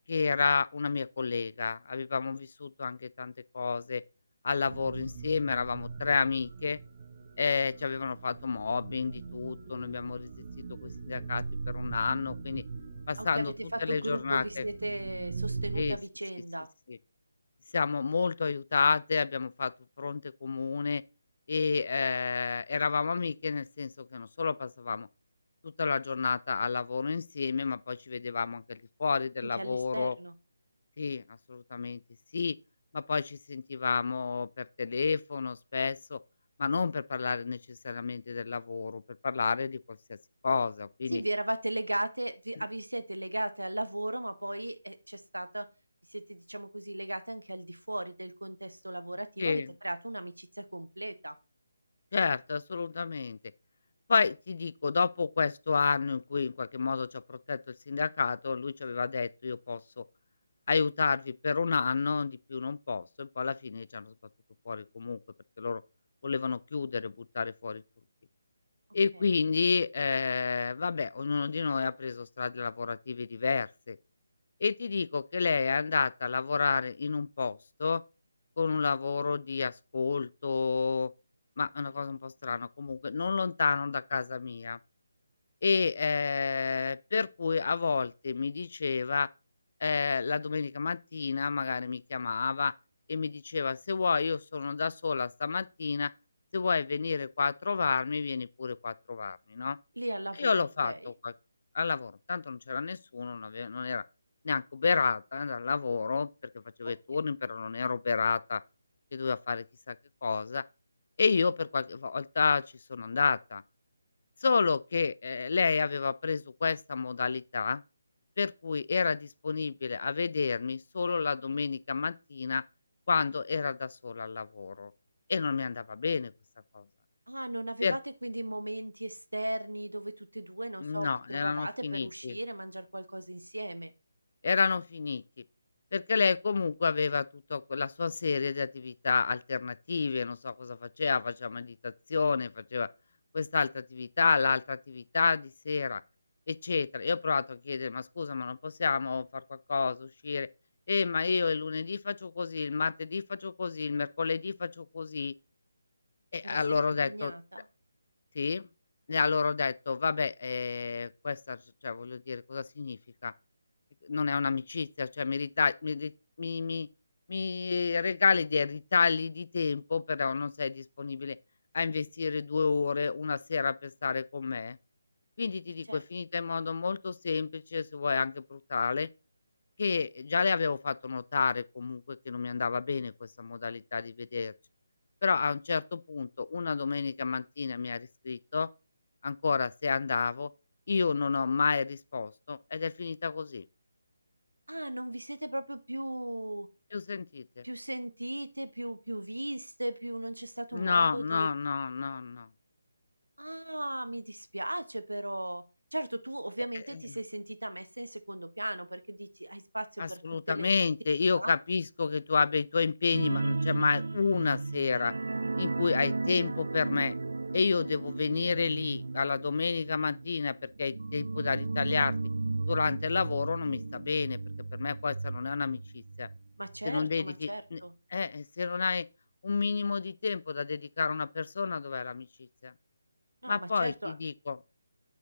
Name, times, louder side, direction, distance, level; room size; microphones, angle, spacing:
voice 1, 0.1-4.0 4.4-6.8 7.4-10.3 10.8-12.6 13.1-13.5 13.8-14.6 15.7-16.0 16.9-17.0 17.7-19.7 20.0-21.0 21.5-25.1 25.6-30.2 31.0-31.2 31.5-32.0 32.3-32.6 32.9-36.2 36.6-40.0 40.4-41.2 49.4-49.7 52.1-53.4 54.1-60.0 60.7-64.1 64.7-65.2 65.6-65.8 66.2-67.8 68.9-74.0 74.6-78.0 78.6-81.1 81.6-84.8 85.6-89.3 89.8-92.7 93.1-96.1 96.5-99.8 100.4-101.3 101.7-104.0 104.4-106.3 106.8-108.6 109.1-110.0 110.2-110.6 111.2-112.6 112.9-113.6 114.4-117.8 118.4-122.6 123.1-124.9 125.3-126.3 126.7-126.8 127.8-128.0 130.8-132.4 134.4-135.2 135.9-142.9 143.3-146.0 146.5-150.5 150.9-155.3 156.3-157.3 158.4-158.7 159.1-161.6 161.8-163.3 164.0-166.1 166.4-166.9 167.3-171.4 171.7-174.8 175.4-179.1 179.8-184.5 185.2-188.7 189.2-190.5 190.9-193.6 196.9-197.6 200.7-202.5 210.0-215.1 215.6-217.1 217.5-222.1 222.7-224.4 224.7-226.3 226.8-227.8 228.1-229.1 229.4-232.3 232.6-232.7 233.5-234.6, left 5 dB, 50° left, 0.3 m, -30 dB
sound 1, 4.6-15.9, right 4 dB, 35° right, 1.1 m, -40 dB
voice 2, 13.2-16.7 29.4-30.3 41.1-45.7 46.1-51.4 69.3-69.4 100.0-100.6 100.8-101.1 106.8-106.9 127.3-133.9 156.4-157.7 175.9-176.0 194.7-196.7 197.6-201.5 203.4-205.6 205.9-210.2 210.5-210.9 211.3-211.5 226.6-227.9 233.4-234.1, right 1 dB, 85° right, 0.8 m, -37 dB
sound 2, 213.1-226.4 226.7-226.9 227.2-227.3, right 3 dB, 65° right, 0.3 m, -34 dB
8.0 x 4.6 x 4.0 m
figure-of-eight pair, 150°, 0 cm